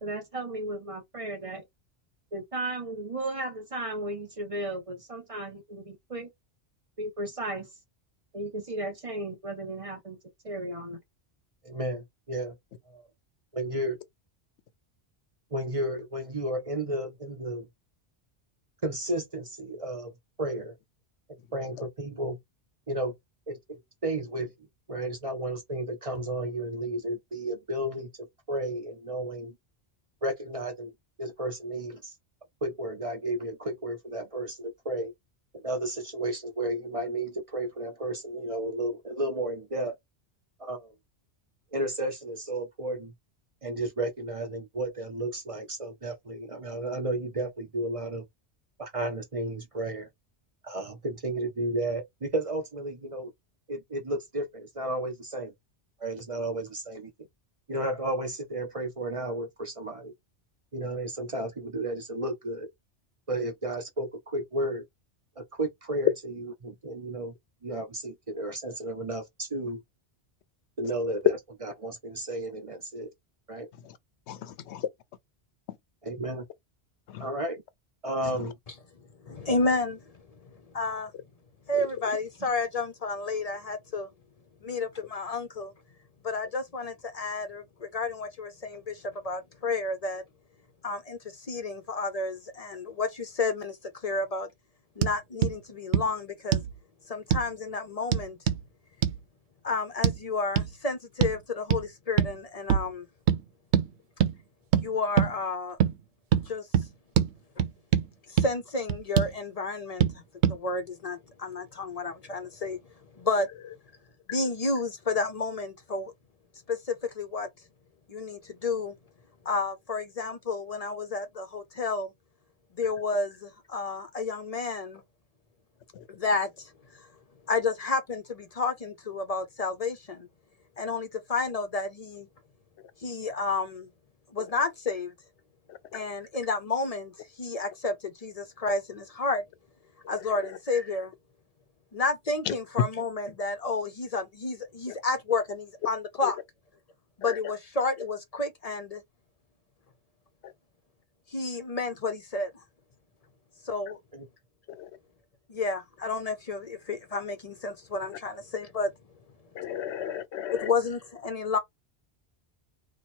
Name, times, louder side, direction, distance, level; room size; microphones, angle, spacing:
voice 1, 0.0-1.6 2.3-6.3 7.0-7.7 8.3-10.2 10.4-11.0 11.6-12.5 12.9-13.0 13.5-14.0 15.5-17.7 18.8-20.1 20.4-20.8 21.5-22.4 22.9-23.1 23.5-24.5 24.9-29.5 30.2-30.9 31.2-32.1 32.6-35.1 35.5-39.9 40.6-40.9 41.7-43.1 43.6-48.3 48.8-50.1 50.7-53.3 53.7-55.5 56.0-57.1 57.7-60.1 60.7-62.7 63.3-64.9 65.4-67.3 67.6-69.8 70.8-73.1 73.5-73.7 76.0-76.5 77.2-77.6 78.0-78.5 154.1-154.3, right 1 dB, 35° right, 0.8 m, -33 dB
voice 2, 74.3-74.8 77.1-77.3 135.9-136.0 142.5-142.6 147.3-147.4 154.8-154.9 159.6-160.7, left 10 dB, 85° left, 0.9 m, -35 dB
voice 3, 79.2-80.1 80.4-81.1 81.7-84.1 84.6-85.7 86.2-90.2 90.8-93.8 94.0-94.5 95.0-96.6 97.1-98.4 99.6-103.1 104.8-105.8 106.5-106.7 107.6-107.7 108.3-110.2 110.5-112.8 113.1-113.5 114.3-116.1 116.7-117.5 118.1-119.0 119.4-122.1 122.7-125.0 126.1-127.1 127.5-130.3 130.8-132.3 133.0-133.9 134.3-135.1 135.9-139.4 140.1-141.1 141.9-146.4 147.2-149.0 151.3-152.5 153.6-154.0 155.5-158.9 160.5-161.6, left 3 dB, 40° left, 0.6 m, -31 dB
sound 1, 95.0-95.1 95.4-95.5 95.9-96.1 96.5-96.7 97.3-97.5 98.1-98.6 99.0-99.2 100.0-100.2 100.6-100.7 101.2-101.4 101.7-101.8 102.2-102.4 102.7-102.9 103.3-103.4 103.7-103.9 104.2-104.3 104.7-104.9 105.2-105.3 105.8-105.9 106.3-106.5 106.7-106.9 107.2-107.3 107.6-108.1 108.4-108.5 108.9-109.3 110.0-110.1 110.4-110.6, right 9 dB, 80° right, 0.9 m, -23 dB
2.9 x 2.3 x 4.2 m
omnidirectional pair, 1.1 m